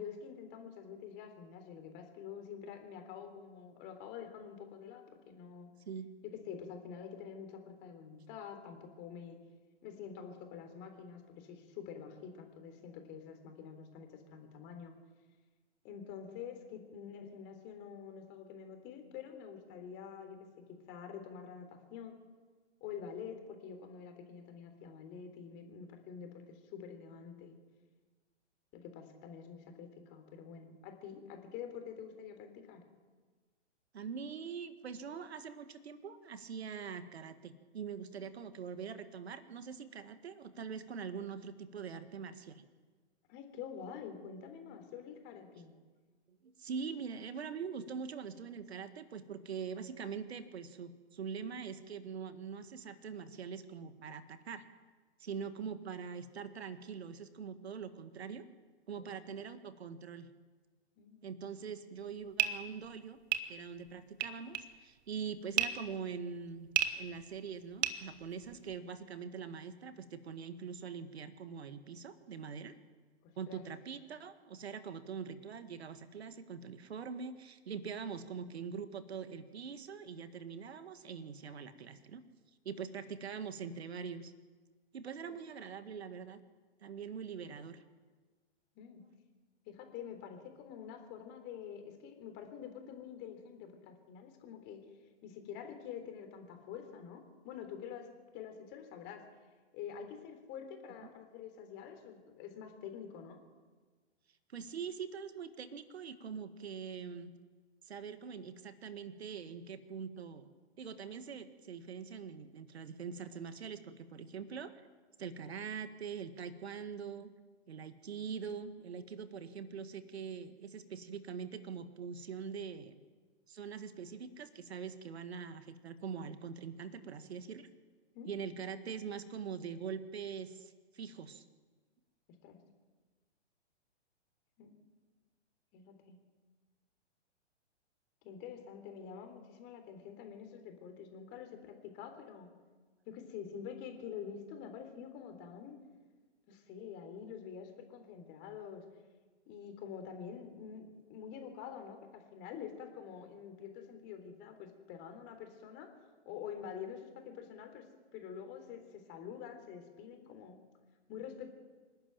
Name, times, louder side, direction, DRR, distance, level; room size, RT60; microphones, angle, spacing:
voice 1, 0.0-5.7 6.5-9.4 9.8-15.0 15.8-22.2 22.8-27.6 28.7-32.8 43.3-45.7 59.0-59.3 61.0-61.2 73.2-73.6 85.3-85.4 88.8-89.0 89.7-94.8 95.2-98.1 98.3-99.2 99.7-103.4 128.1-128.3 132.4-132.6 134.6-134.7 135.7-136.2 138.2-142.5 143.1-145.8 146.5-148.8 149.5-155.9 156.3-157.9 158.1-160.5 161.1-161.5, left 7 dB, 30° left, 6 dB, 3.6 m, -47 dB
voice 2, 33.9-42.6 46.4-54.6 55.2-58.4 58.9-60.3 61.2-63.2 63.5-66.7 67.0-72.7 73.4-82.2 82.6-84.3 84.9-86.4 86.8-87.8 104.5-107.3 107.8-110.5 110.8-114.7 115.2-117.3 117.7-123.0 123.5-127.7 128.3-131.4, right 6 dB, 65° right, 10 dB, 1.7 m, -43 dB
sound 1, 62.0-68.8, right 10 dB, 40° right, 1.5 m, -36 dB
26.5 x 12.0 x 9.0 m, 1.4 s
figure-of-eight pair, 120°, 35 cm